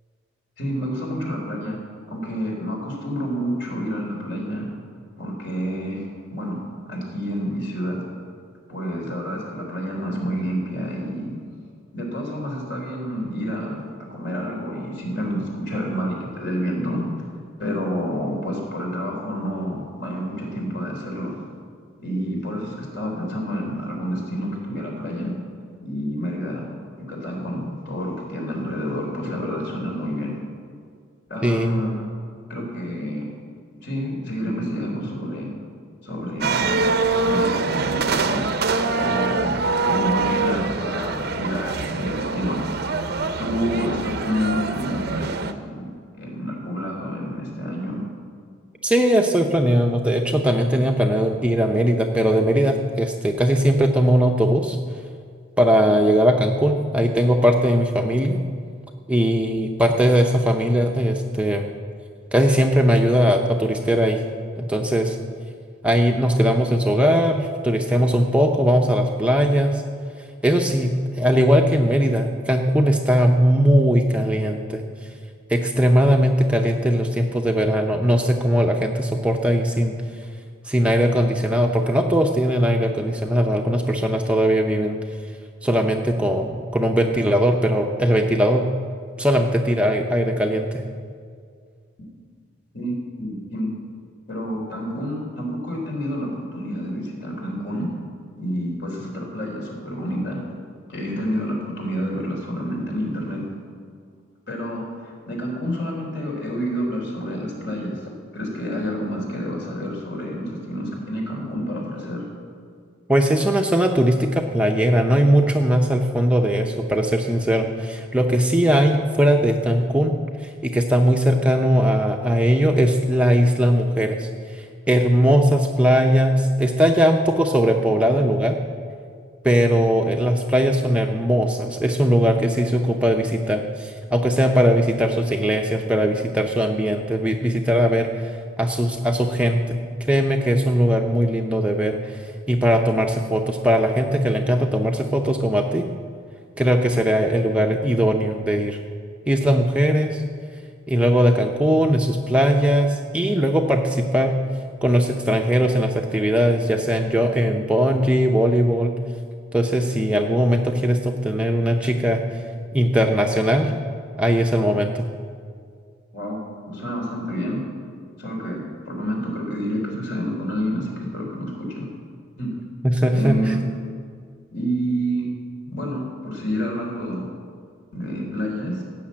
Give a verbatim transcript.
Sí, me gusta mucho la playa, aunque no acostumbro mucho ir a la playa porque, bueno, aquí en mi ciudad, pues la verdad es que la playa no es muy limpia y de todas formas está bien ir a, a comer algo y simplemente escuchar el mar y que te dé el viento, pero pues por el trabajo no, no hay mucho tiempo de hacerlo y por eso es que estaba pensando en algún destino que tuviera playa y Mérida, Yucatán con todo lo que tiene alrededor, pues la verdad suena muy bien. Sí, Ah, creo que sí, seguiré investigando sobre, sobre estos destinos o como medidas para cuidar mi destino. ¿Tú estás planeando algún viaje en algún lado en este año? sí, ya estoy planeando. De hecho, también tenía planeado ir a Mérida, pero de Mérida, este, casi siempre tomo un autobús para llegar a Cancún. Ahí tengo parte de mi familia y parte de esa familia, este, casi siempre me ayuda a, a turistear ahí. Entonces, ahí nos quedamos en su hogar, turisteamos un poco, vamos a las playas. Eso sí, al igual que en Mérida, Cancún está muy caliente, extremadamente caliente en los tiempos de verano. No sé cómo la gente soporta ahí sin, sin aire acondicionado, porque no todos tienen aire acondicionado. Algunas personas todavía viven solamente con, con un ventilador, pero el ventilador solamente tira ai- aire caliente. Sí, entiendo. Pero Cancún, tampoco he tenido la oportunidad de visitar Cancún y pues es otra playa súper bonita que he tenido la oportunidad de verla solamente en internet. Pero de Cancún solamente he oído hablar sobre las playas. ¿Crees que hay algo más que deba saber sobre los destinos que tiene Cancún para ofrecer? Pues es una zona turística playera, no hay mucho más al fondo de eso, para ser sincero. Lo que sí hay fuera de Cancún y que está muy cercano a, a ello es la Isla Mujeres. Hermosas playas, está ya un poco sobrepoblado el lugar, pero eh, las playas son hermosas. Es un lugar que sí se ocupa de visitar, aunque sea para visitar sus iglesias, para visitar su ambiente, vi- visitar a ver a sus, a su gente. Créeme que es un lugar muy lindo de ver y para tomarse fotos. Para la gente que le encanta tomarse fotos como a ti, creo que sería el lugar idóneo de ir. Isla Mujeres y luego de Cancún, en sus playas y luego participar con los extranjeros en las actividades, ya sean yo en bungee, voleibol. Entonces, si algún momento quieres obtener una chica internacional, ahí es el momento. Wow, suena bastante bien. Solo que por el momento creo que diría que estoy saliendo con alguien, así que espero que no escuche. Em, y bueno, por seguir hablando de playas,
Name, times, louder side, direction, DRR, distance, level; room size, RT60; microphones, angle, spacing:
voice 1, 0.6-1.8 2.1-4.7 5.2-8.0 8.7-11.4 11.9-13.8 14.1-17.0 17.6-21.4 22.0-25.3 25.8-30.3 31.3-32.0 32.5-33.3 33.8-35.5 36.0-36.9 37.2-38.7 38.9-39.5 39.8-42.6 43.4-45.9 46.1-48.0 92.7-93.7 94.3-97.9 98.4-100.4 100.9-103.4 104.5-108.0 108.3-112.2 166.1-166.4 166.7-167.6 168.2-171.9 172.4-172.5 173.1-173.6 174.5-175.2 175.6-177.3 177.9-178.8, equal, 60° left, -1 dB, 3.8 m, -28 dB
voice 2, 31.4-31.8 48.8-54.8 55.6-58.4 59.1-61.7 62.3-64.2 64.6-65.2 65.8-69.8 70.4-74.8 75.5-80.0 80.7-85.0 85.6-88.6 89.2-90.8 113.1-120.1 120.4-124.3 124.6-128.6 129.4-138.2 138.6-142.2 142.5-145.9 146.6-148.8 149.3-150.2 150.9-154.3 154.8-158.9 159.5-162.2 162.7-163.7 164.2-165.1 172.8-173.6, equal, 5° right, 2 dB, 0.7 m, -19 dB
sound 1, 36.4-45.5, right 3 dB, 55° right, 0.7 m, -24 dB
16.0 x 6.6 x 8.6 m, 2.1 s
head